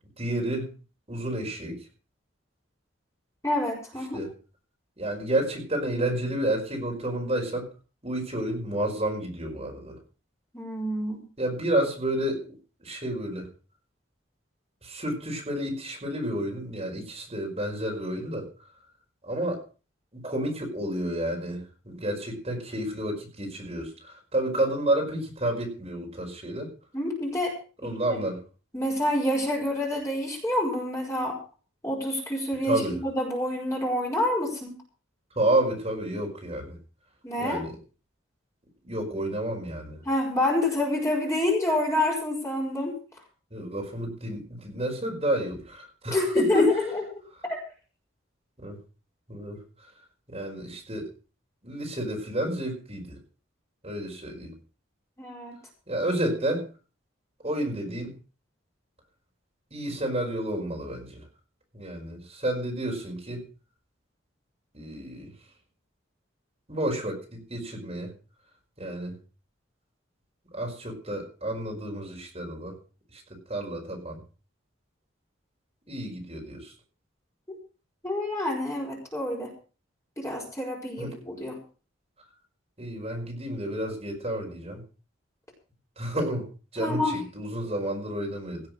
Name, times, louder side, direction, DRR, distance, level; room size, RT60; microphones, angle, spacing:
voice 1, 0.2-0.7 1.1-1.8 4.1-4.3 5.0-7.7 8.0-10.0 11.4-12.5 12.8-13.5 14.8-18.5 19.2-19.6 20.1-26.7 27.8-28.4 32.7-33.0 35.4-36.8 37.4-37.7 38.8-40.0 43.5-46.6 48.6-48.8 49.3-49.6 50.3-51.1 51.6-53.2 53.8-54.5 55.9-56.7 57.4-58.1 59.7-61.2 61.7-63.4 64.7-65.3 66.7-68.1 68.8-69.1 70.5-72.8 73.1-73.2 73.5-74.2 75.9-76.7 81.0-81.1 82.8-84.8 86.0-88.6, right 1 dB, 30° right, 0 dB, 5.2 m, -30 dB
voice 2, 3.4-4.2 10.5-11.2 26.9-27.5 27.8-28.2 28.7-31.4 31.8-34.7 37.2-37.6 40.0-42.9 46.1-47.0 55.2-55.6 78.0-79.5 80.2-81.6 86.8-87.2, left 1 dB, 15° left, -2 dB, 4.8 m, -27 dB
17.0 x 7.9 x 6.3 m, 0.37 s
head